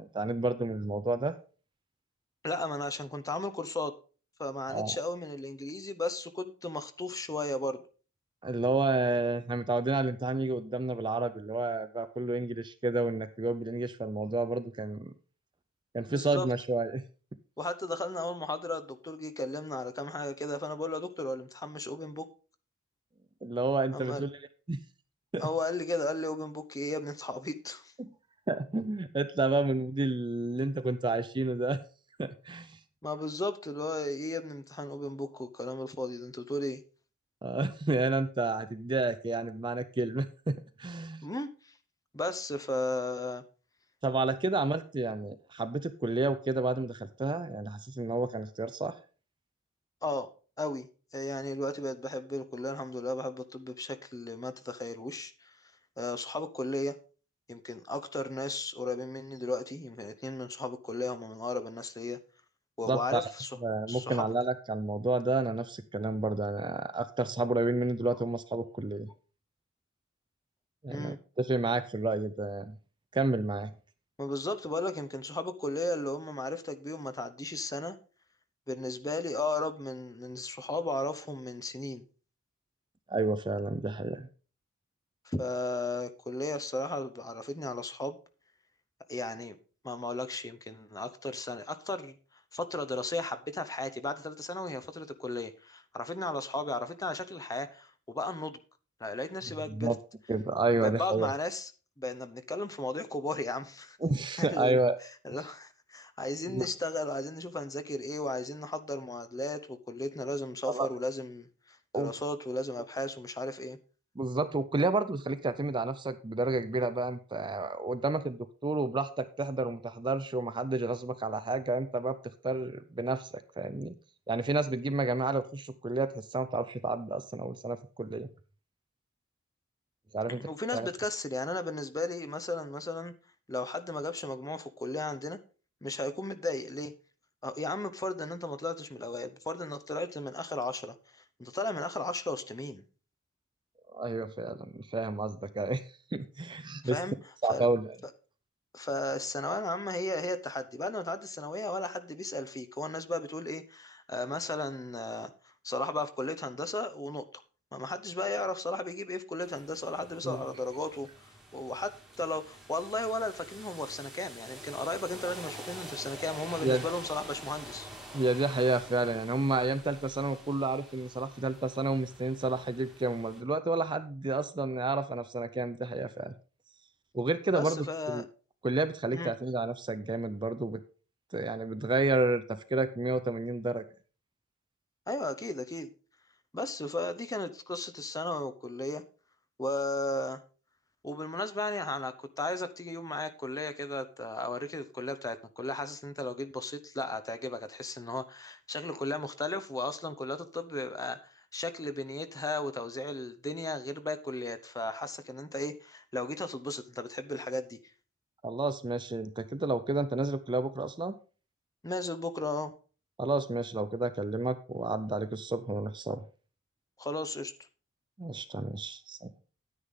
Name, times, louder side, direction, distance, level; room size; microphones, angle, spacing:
voice 1, 0.0-1.4 4.7-4.9 8.4-15.1 15.9-17.0 23.4-24.3 24.7-24.8 25.3-25.5 28.0-28.1 28.5-31.8 32.2-32.8 37.4-41.3 44.0-48.9 62.9-63.3 63.6-69.1 70.8-72.7 73.1-73.7 83.1-84.3 99.7-100.0 100.3-101.3 104.0-104.9 106.5-106.7 110.7-110.9 111.9-112.1 114.2-122.2 122.4-123.9 124.3-128.3 130.1-130.9 143.9-145.8 146.1-147.0 147.4-147.9 160.2-160.4 166.6-166.8 168.1-176.4 177.1-178.3 178.6-180.8 181.3-182.4 182.7-183.8 208.4-211.2 213.2-216.2 218.2-219.3, right 2 dB, 20° right, 0.5 m, -30 dB
voice 2, 2.4-3.9 4.4-7.8 16.1-16.5 17.6-22.3 23.9-24.2 25.4-27.9 33.0-36.8 41.2-41.7 42.1-43.4 50.0-50.3 50.6-55.6 56.0-57.0 57.5-62.2 62.8-63.5 63.9-64.3 70.9-71.2 74.2-78.0 78.7-82.0 85.2-88.2 89.1-89.6 89.8-92.2 92.5-98.6 99.0-99.9 100.8-101.7 102.0-104.0 104.4-104.8 105.2-113.8 130.3-133.1 133.5-135.4 135.8-136.9 137.4-140.9 141.4-142.8 146.8-147.2 147.5-147.7 148.7-157.4 157.7-167.9 177.5-178.2 179.1-179.3 185.1-185.9 186.5-189.0 189.6-190.4 191.0-207.8 211.8-212.7 217.0-217.5, left 2 dB, 15° left, 0.7 m, -35 dB
sound 1, 159.4-173.4, right 1 dB, ahead, 1.9 m, -48 dB
10.0 x 9.8 x 3.7 m
head